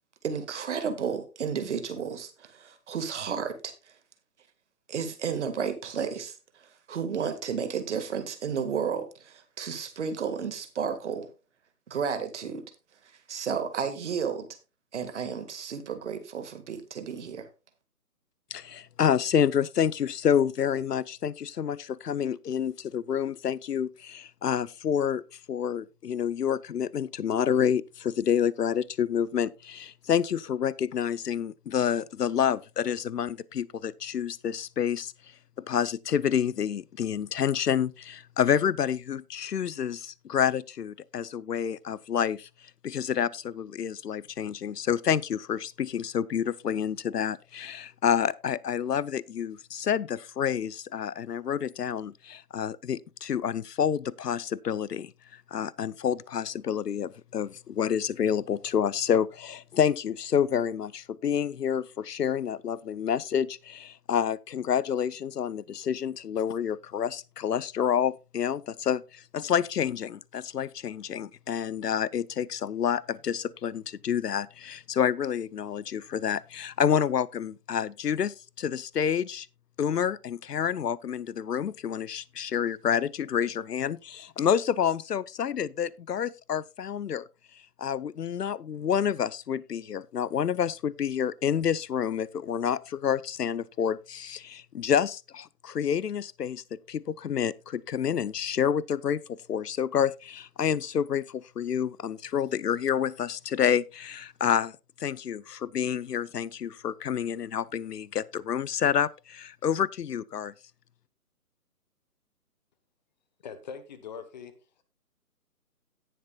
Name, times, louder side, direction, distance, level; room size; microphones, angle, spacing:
voice 1, 0.2-3.7 4.9-6.4 6.9-11.3 11.9-12.6 13.3-14.5 14.9-17.5, right 6 dB, 50° right, 1.8 m, -32 dB
voice 2, 18.5-25.2 25.5-35.1 35.7-42.5 42.8-55.1 55.5-79.5 79.8-87.2 87.8-104.7 105.0-110.5, left 8 dB, 85° left, 0.7 m, -28 dB
voice 3, 113.4-114.6, left 6 dB, 30° left, 1.2 m, -41 dB
17.5 x 6.8 x 2.3 m
figure-of-eight pair, 150°, 46 cm